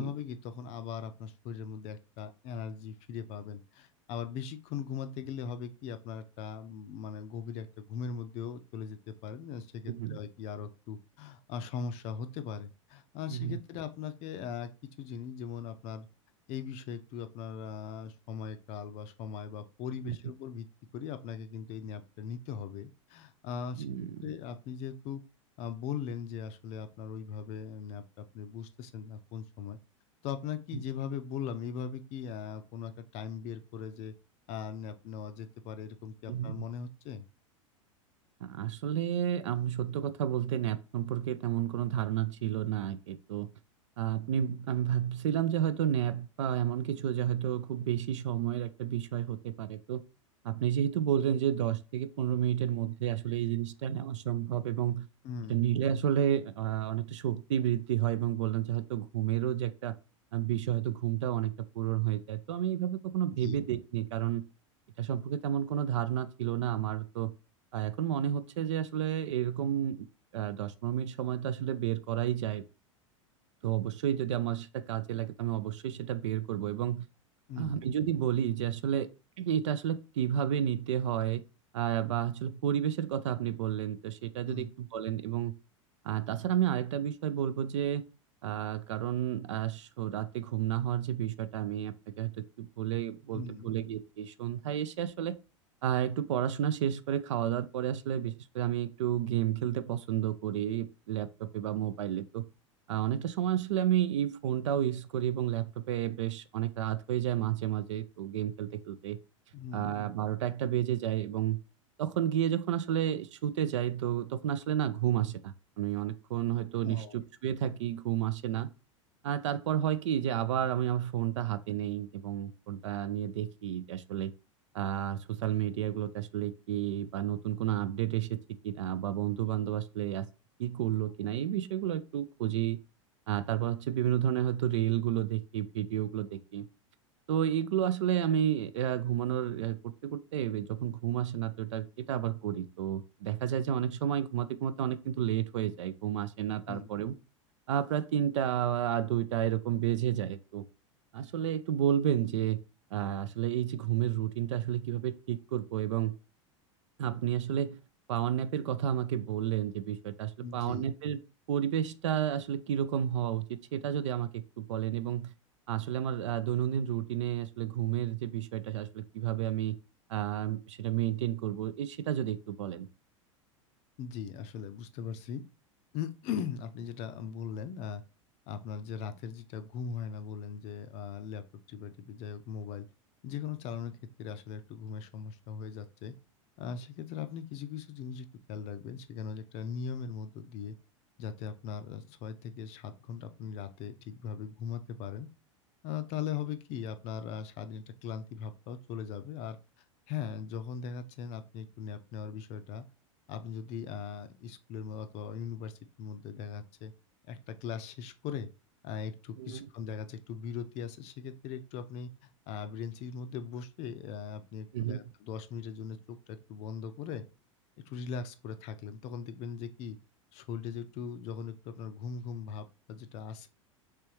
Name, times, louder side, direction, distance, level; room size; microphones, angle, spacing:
voice 1, 0.0-14.7 15.0-16.1 16.5-20.7 20.9-23.9 24.2-25.2 25.6-29.8 30.2-34.1 34.5-37.2 55.2-55.6 63.4-63.6 77.5-77.8 84.5-84.7 93.3-93.7 109.5-109.9 116.8-117.2 146.7-146.9 160.4-160.9 174.0-175.4 175.9-178.0 178.5-181.4 181.7-182.9 183.2-186.1 186.6-190.8 191.2-195.3 195.8-199.6 200.1-202.8 203.3-206.9 207.3-208.5 208.8-217.2 217.9-220.0 220.3-223.5, left 7 dB, 40° left, 0.5 m, -39 dB
voice 2, 9.9-10.2 13.3-13.6 20.1-20.2 23.8-24.3 36.3-36.7 38.4-43.5 44.0-50.0 50.4-55.1 55.5-59.9 60.3-64.4 65.0-67.3 67.7-70.1 70.3-72.6 73.6-77.1 77.6-79.1 79.4-81.4 81.7-85.5 86.0-88.0 88.4-95.4 95.8-102.4 102.9-109.2 109.7-111.6 112.0-118.7 119.2-124.3 124.7-128.4 128.6-130.3 130.6-132.8 133.3-136.7 137.3-147.1 147.7-150.6 151.1-152.6 152.9-156.1 157.0-157.8 158.1-161.2 161.5-165.3 165.7-169.8 170.1-172.9 209.4-209.7 214.7-215.0, right 10 dB, 65° right, 0.4 m, -31 dB
3.3 x 3.3 x 3.0 m
figure-of-eight pair, 90°, 17 cm